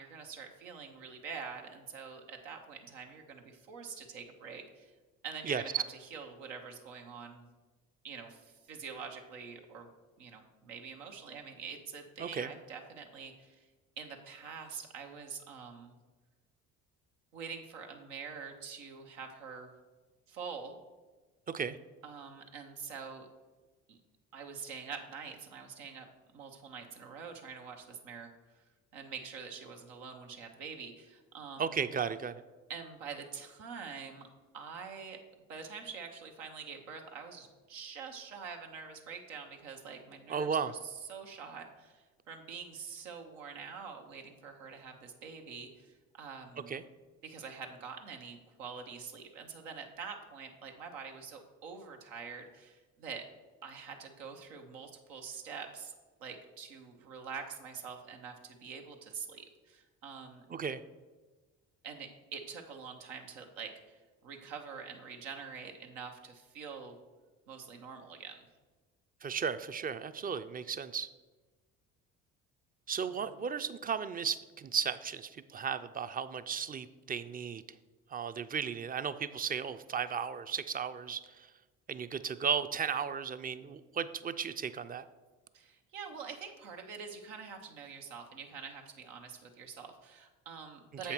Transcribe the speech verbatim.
you're gonna start feeling really bad, and so at that point in time, you're gonna be forced to take a break, and then you're gonna have Yes. to heal whatever's going on, you know, physiologically or, you know, maybe emotionally. I mean, it's a thing. Okay. I've definitely in the past, I was, um waiting for a mare to have her foal, Okay. um, and so y I was staying up nights, and I was staying up multiple nights in a row trying to watch this mare and make sure that she wasn't alone when she had the baby, um, Okay, got it, got it. and by the time I by the time she actually finally gave birth, I was just shy of a nervous breakdown because, like, my Oh, nerves were wow. so shot from being so worn out waiting for her to have this baby, um, Okay. because I hadn't gotten any quality sleep, and so then at that point, like, my body was so overtired that I had to go through multiple steps, like, to relax myself enough to be able to sleep, um Okay. and it it took a long time to, like, recover and regenerate enough to feel mostly normal again. For sure, for sure. Absolutely, makes sense. So what what are some common misconceptions people have about how much sleep they need? Uh, they really need. I know people say, "Oh, five hours, six hours, and you're good to go." Ten hours. I mean, what what's your take on that? Yeah, well, I think part of it is you kinda have to know yourself, and you kinda have to be honest with yourself, um, but I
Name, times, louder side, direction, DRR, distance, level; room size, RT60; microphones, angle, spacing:
voice 1, 0.0-4.9 5.2-7.4 8.0-9.9 10.2-13.7 14.0-15.9 17.3-19.7 20.3-20.8 22.0-23.3 23.9-24.0 24.3-28.3 28.9-31.7 32.7-34.3 34.5-35.2 35.5-40.5 40.8-46.7 47.2-53.3 53.6-55.9 56.2-60.4 61.8-67.0 67.5-68.5 73.0-73.2 85.5-91.1, right 6 dB, 90° right, 3 dB, 0.9 m, -45 dB
voice 2, 21.5-21.8 31.6-32.4 40.3-40.7 46.7-46.8 60.5-60.8 69.2-71.1 72.9-77.6 78.1-81.5 81.9-85.0 91.0-91.1, right 6 dB, 25° right, 12 dB, 0.4 m, -35 dB
7.6 x 5.7 x 4.4 m, 1.3 s
hypercardioid pair, 60°, 37 cm